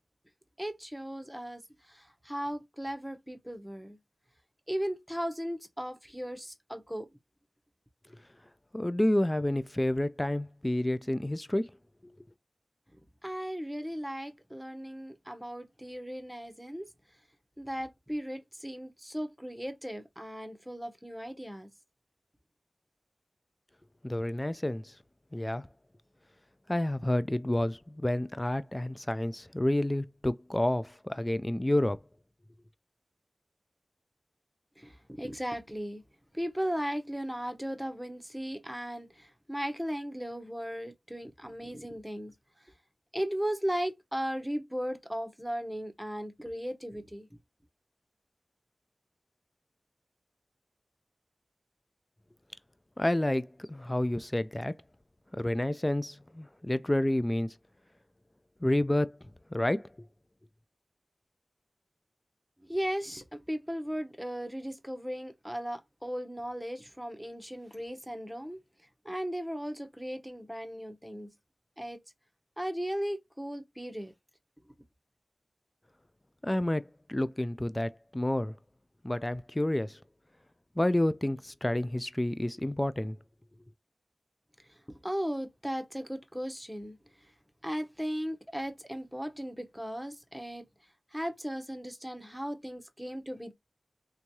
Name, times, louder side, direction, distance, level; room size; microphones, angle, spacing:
voice 1, 0.6-1.6 1.9-4.0 4.7-7.1 13.2-16.9 17.6-21.7 34.8-36.0 36.3-42.3 43.1-47.3 62.6-68.6 69.0-71.3 71.8-72.0 72.6-74.1 84.9-87.0 87.6-90.6 91.1-93.5, equal, ahead, 0.8 m, -36 dB
voice 2, 8.7-11.7 24.0-24.9 25.3-25.7 26.7-32.0 53.0-54.7 55.3-57.5 58.6-59.2 59.5-59.9 76.4-76.8 77.1-78.5 79.0-80.0 80.8-83.2, left 1 dB, 20° left, 0.4 m, -29 dB
3.5 x 3.1 x 2.7 m
wide cardioid pair, 50°, 0 cm